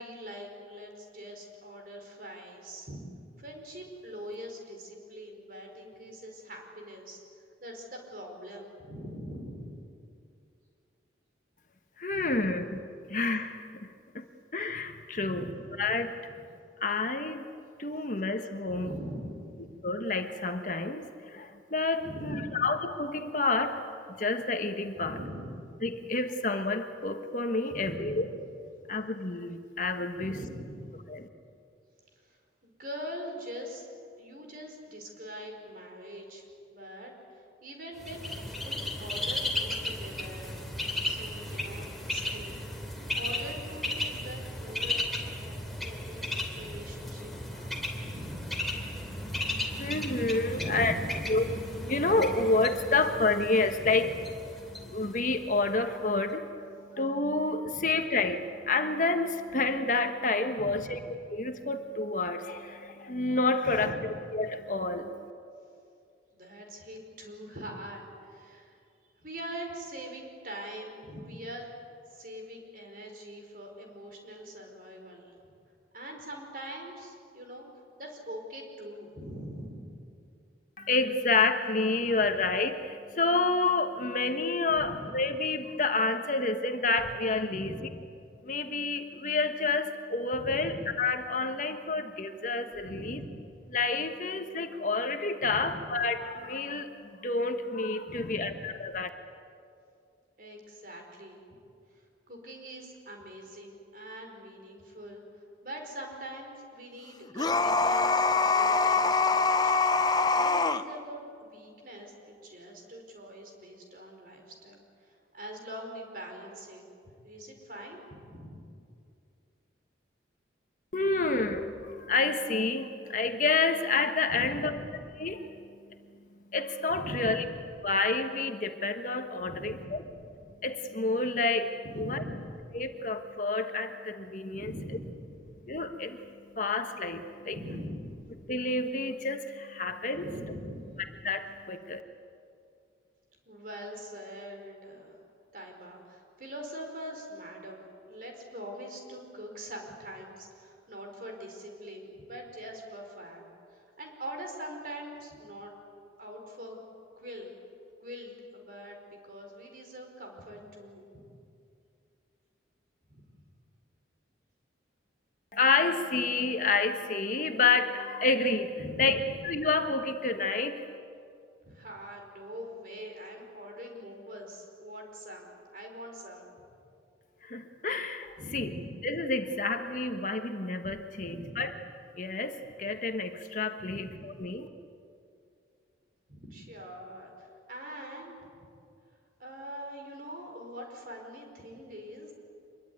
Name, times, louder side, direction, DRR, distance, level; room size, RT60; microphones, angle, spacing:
voice 1, 0.0-3.0 3.4-7.2 7.6-9.8 12.1-12.6 15.1-15.9 18.7-19.7 22.0-22.6 24.9-25.6 27.7-28.2 30.1-30.9 32.2-33.9 34.2-40.6 41.0-42.5 42.8-48.6 50.5-51.4 53.8-54.1 57.8-57.9 60.6-61.0 63.6-64.1 66.3-68.8 69.2-71.7 72.1-75.3 75.9-77.7 78.0-79.9 84.7-85.2 87.5-88.1 90.3-90.8 92.8-93.5 95.4-95.8 98.1-98.7 100.4-101.4 101.9-105.2 105.6-116.8 117.2-118.6 121.2-121.3 124.3-124.8 126.9-127.4 129.5-130.1 131.8-132.5 134.5-135.5 137.5-138.2 140.1-140.8 143.4-145.2 145.5-155.7 156.2-156.8 157.2-157.5 158.0-161.3 163.1-163.2 168.8-169.3 171.6-176.5 178.4-178.9 181.2-181.6 183.9-184.3 186.3-188.4 189.4-192.3, equal, 50° right, 2 dB, 5.0 m, -43 dB
voice 2, 12.0-12.8 13.1-14.3 14.5-15.5 15.8-16.1 16.8-17.5 17.8-18.9 19.8-23.8 24.2-25.2 25.8-28.2 28.9-30.4 31.1-31.3 49.1-50.9 51.3-51.5 51.9-54.1 54.8-56.5 56.9-61.0 61.3-63.9 64.3-65.1 80.8-87.7 88.4-93.2 93.7-96.9 97.2-99.1 120.9-124.8 125.2-125.5 126.5-127.4 127.8-130.0 130.6-132.2 132.7-134.7 135.7-136.2 136.6-137.5 138.5-140.3 141.2-142.0 165.5-170.8 177.4-178.7 179.0-181.7 182.2-184.7, left 3 dB, 45° left, 6 dB, 1.2 m, -29 dB
Bird, 38.0-55.8, left 1 dB, ahead, 2.8 m, -35 dB
sound 1, 107.4-110.8, left 4 dB, 20° left, 0.6 m, -24 dB
25.5 x 22.5 x 9.5 m, 2.4 s
head